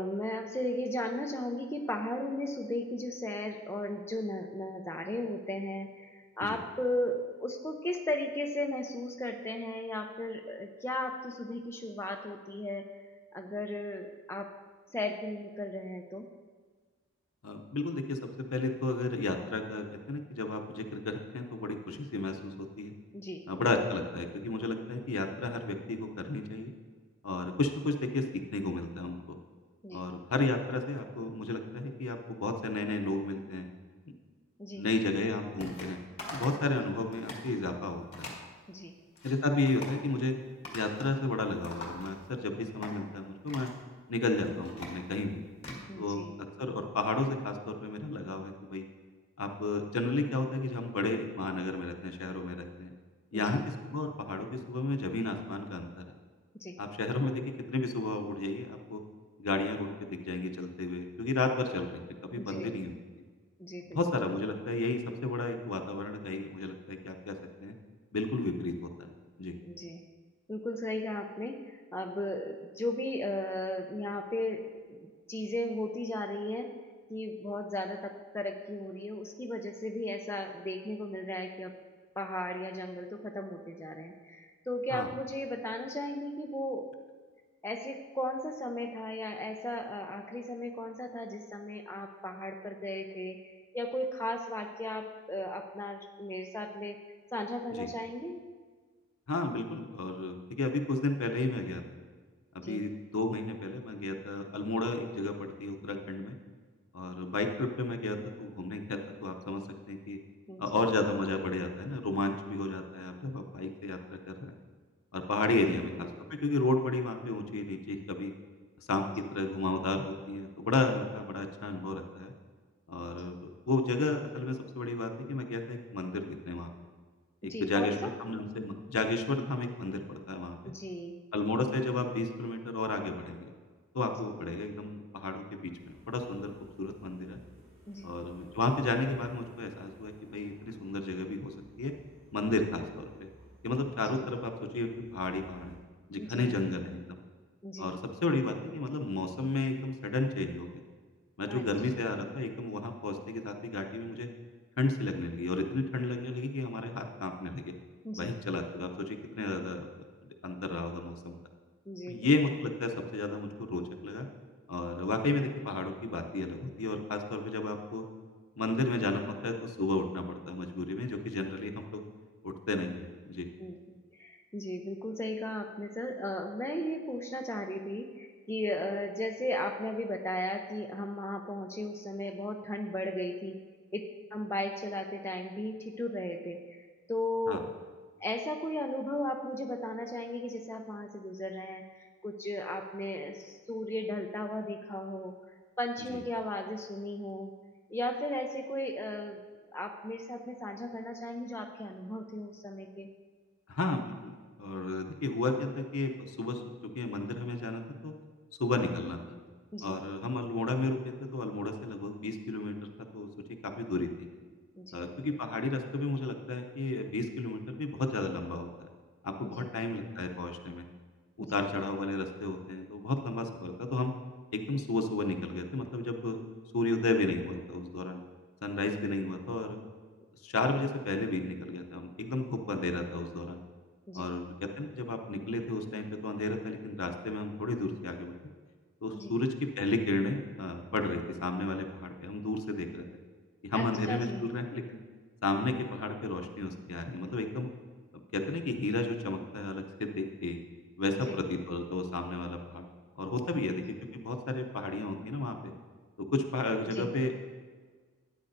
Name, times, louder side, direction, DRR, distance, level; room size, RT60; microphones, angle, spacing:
voice 1, 0.0-12.9 13.3-14.5 14.9-16.3 23.1-23.5 29.8-30.0 34.6-34.8 38.7-38.9 45.9-46.3 53.3-53.7 56.5-56.8 62.4-62.8 63.6-64.0 69.6-70.0 70.5-76.7 77.1-81.8 82.2-86.9 87.6-97.0 97.3-98.5 102.6-102.8 110.5-110.6 115.6-115.8 119.0-119.2 127.4-128.1 130.6-131.2 137.9-138.1 146.2-146.6 147.6-147.9 151.5-151.6 158.0-158.3 161.9-162.3 173.6-183.6 183.9-187.7 188.2-195.4 195.8-197.5 197.9-199.4 199.7-203.1 209.7-210.0 214.8-215.1 219.4-219.7 221.4-221.5 234.1-234.3 239.1-239.3 243.7-244.4 251.2-251.4 256.9-257.1, left 1 dB, 10° left, 3 dB, 0.7 m, -36 dB
voice 2, 17.4-18.2 18.5-22.9 23.5-26.7 27.2-28.2 28.5-29.4 29.9-33.7 34.8-36.0 36.3-38.3 39.2-40.3 40.7-43.7 44.1-45.4 46.0-46.2 46.6-48.9 49.4-52.9 53.3-56.0 56.8-57.4 57.7-59.0 59.4-62.0 62.3-62.9 63.8-67.4 67.6-67.7 68.1-69.1 69.4-69.6 84.9-85.1 97.7-97.9 99.3-101.8 102.7-106.3 106.9-109.6 109.9-110.2 110.6-114.5 115.1-118.3 118.9-122.3 122.9-123.4 123.7-126.7 127.4-130.7 131.3-133.5 133.9-136.5 136.8-137.4 138.0-141.9 142.3-143.3 143.6-145.8 146.1-147.2 147.8-150.7 151.4-154.3 154.8-157.7 158.2-159.9 160.2-161.4 162.1-164.3 164.7-168.0 168.6-172.0 172.4-173.5 187.5-187.6 203.7-208.1 208.6-209.4 209.8-213.3 213.6-214.3 214.9-218.9 219.2-220.8 221.4-224.1 224.5-226.4 226.7-228.2 228.6-229.8 230.4-233.6 234.1-234.4 234.8-238.4 239.0-239.5 239.8-243.0 243.6-245.0 245.4-247.7 248.3-250.6 251.0-252.9 253.2-253.8 254.1-255.7 256.3-257.3, left 2 dB, 85° left, 6 dB, 0.7 m, -33 dB
sound 1, 35.6-35.9 36.2-36.7 37.0-37.5 38.1-38.4 38.9-39.3 39.7-40.0 40.6-41.2 41.4-42.4 42.8-42.9 43.5-43.8 44.2-45.8, left 2 dB, 25° left, 1.7 m, -43 dB
sound 2, 135.7-145.8, equal, 40° right, 2.5 m, -57 dB
12.5 x 9.7 x 2.7 m, 1.5 s
head